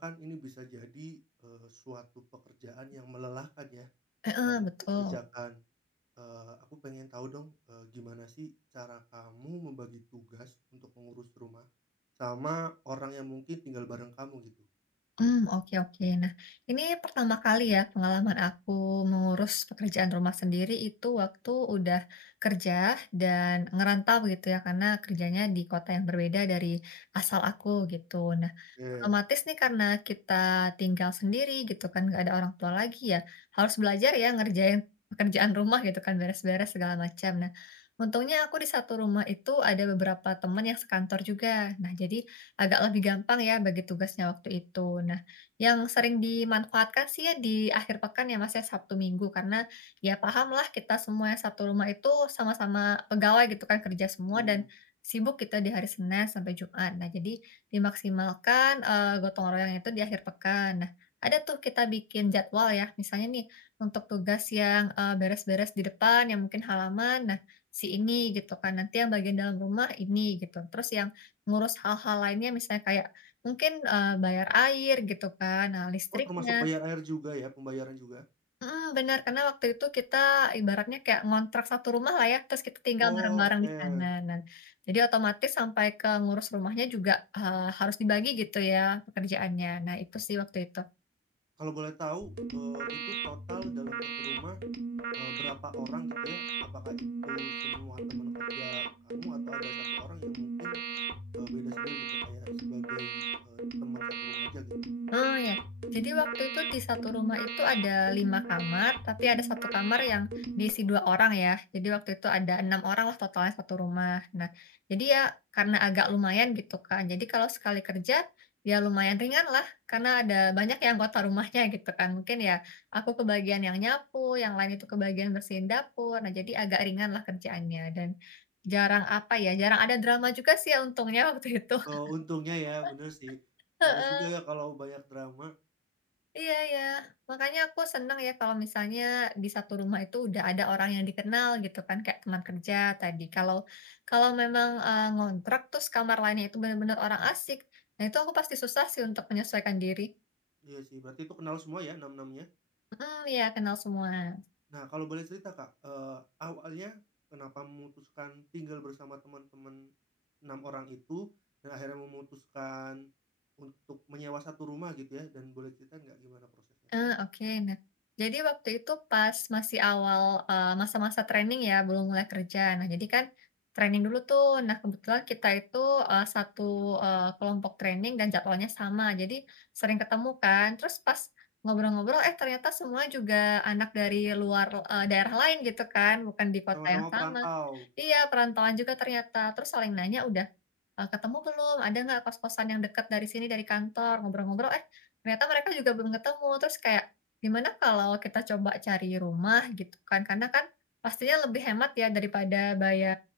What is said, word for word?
kan ini bisa jadi, eee, suatu pekerjaan yang melelahkan ya, Heeh, yang kamu betul. kerjakan. Eee, aku pengen tahu dong, eee, gimana sih cara kamu membagi tugas untuk mengurus rumah, sama orang yang mungkin tinggal bareng kamu gitu? Mmm, oke oke. Nah, ini pertama kali ya pengalaman aku mengurus pekerjaan rumah sendiri itu waktu udah kerja dan ngerantau gitu ya, karena kerjanya di kota yang berbeda dari asal aku gitu. Nah, Oke, otomatis nih karena kita tinggal sendiri gitu kan, nggak ada orang tua lagi ya, harus belajar ya ngerjain pekerjaan rumah gitu kan, beres-beres segala macam. Nah, untungnya aku di satu rumah itu ada beberapa teman yang sekantor juga. Nah, jadi agak lebih gampang ya bagi tugasnya waktu itu. Nah, yang sering dimanfaatkan sih ya di akhir pekan ya Mas ya, Sabtu Minggu, karena ya pahamlah kita semua yang satu rumah itu sama-sama pegawai gitu kan, kerja semua dan mhm, sibuk kita di hari Senin sampai Jumat. Nah, jadi dimaksimalkan, eee, gotong royong itu di akhir pekan. Nah, ada tuh kita bikin jadwal ya, misalnya nih untuk tugas yang, eee, beres-beres di depan yang mungkin halaman, nah si ini gitu kan, nanti yang bagian dalam rumah ini gitu. Terus yang ngurus hal-hal lainnya misalnya kayak mungkin, eee, bayar air gitu kan, nah oh termasuk listriknya. bayar air juga ya, pembayaran juga? Mhm, bener, karena waktu itu kita ibaratnya kayak ngontrak satu rumah lah ya, terus kita tinggal Oh, bareng-bareng di sana. oke. Nah, jadi otomatis sampai ke ngurus rumahnya juga, eee, harus dibagi gitu ya pekerjaannya. Nah itu sih waktu itu. Kalau boleh tahu, eee, itu total dalam satu rumah, eee, berapa orang gitu ya? Apakah itu semua teman kerja kamu atau ada satu orang yang mungkin, eee, beda sendiri gitu kayak sebagai, eee, teman satu rumah aja gitu? Oh ya, jadi waktu itu di satu rumah itu ada lima kamar, tapi ada satu kamar yang diisi dua orang ya. Jadi waktu itu ada enam orang lah totalnya satu rumah. Nah, jadi ya karena agak lumayan gitu kan. Jadi kalau sekali kerja, ya lumayan ringan lah, karena ada banyak yang anggota rumahnya gitu kan. Mungkin ya aku kebagian yang nyapu, yang lain itu kebagian bersihin dapur. Nah, jadi agak ringan lah kerjaannya dan jarang apa ya, jarang ada drama juga sih ya untungnya waktu itu. Oh, untungnya ya, bener sih. Males juga ya kalau banyak drama. Iya ya, makanya aku seneng ya kalau misalnya di satu rumah itu udah ada orang yang dikenal gitu kan, kayak teman kerja tadi. Kalau kalau memang, eee, ngontrak terus kamar lainnya itu benar-benar orang asik, nah itu aku pasti susah sih untuk menyesuaikan diri. Iya sih, berarti itu kenal semua ya enam-enamnya? Mhm, iya kenal semua. Nah, kalau boleh cerita Kak, eee, awalnya kenapa memutuskan tinggal bersama teman-teman enam orang itu, dan akhirnya memutuskan untuk menyewa satu rumah gitu ya, dan boleh cerita nggak gimana prosesnya? Eee, oke. Nah, jadi waktu itu pas masih awal, eee, masa-masa training ya, belum mulai kerja. Nah, jadi kan training dulu tuh. Nah, kebetulan kita itu, eee, satu, eee, kelompok training dan jadwalnya sama, jadi sering ketemu kan. Terus pas ngobrol-ngobrol, eh ternyata semua juga anak dari luar, eee, daerah lain gitu kan, bukan di kota yang Sama-sama sama. perantau? Iya, perantauan juga ternyata. Terus saling nanya, "Udah, eee, ketemu belum? Ada nggak kos-kosan yang dekat dari sini, dari kantor?" Ngobrol-ngobrol, eh ternyata mereka juga belum ketemu, terus kayak, "Gimana kalau kita coba cari rumah?" Gitu kan, karena kan pastinya lebih hemat ya daripada bayar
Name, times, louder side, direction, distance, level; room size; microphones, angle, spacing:
voice 1, 0.0-2.0 2.5-3.9 4.4-4.6 4.9-5.6 6.2-11.7 12.2-14.5 28.8-29.2 54.3-54.6 76.1-78.2 83.0-84.1 91.6-94.6 95.2-100.8 101.3-104.7 131.8-133.4 133.8-135.5 150.6-152.5 154.7-157.0 157.3-157.9 158.2-159.9 160.4-161.3 161.6-162.2 162.5-163.1 163.6-163.7 164.1-166.5 186.7-187.9, right 2 dB, 25° right, 0.7 m, -41 dB
voice 2, 4.2-5.2 15.2-28.7 29.0-34.8 35.2-54.6 55.1-60.9 61.2-67.4 67.8-73.1 73.4-76.7 78.6-90.9 105.1-105.6 105.9-109.5 109.7-110.3 110.6-118.2 118.6-128.4 128.6-131.9 133.8-134.3 136.3-147.6 148.0-150.1 153.0-154.4 166.9-167.8 168.2-173.3 173.8-179.4 179.8-181.2 181.6-187.5 188.0-190.5 191.0-194.8 195.2-197.0 197.4-199.9 200.1-200.7 201.0-203.1, left 6 dB, 55° left, 0.3 m, -29 dB
sound 1, 92.2-110.7, right 5 dB, 55° right, 0.8 m, -37 dB
3.8 x 3.4 x 3.9 m
head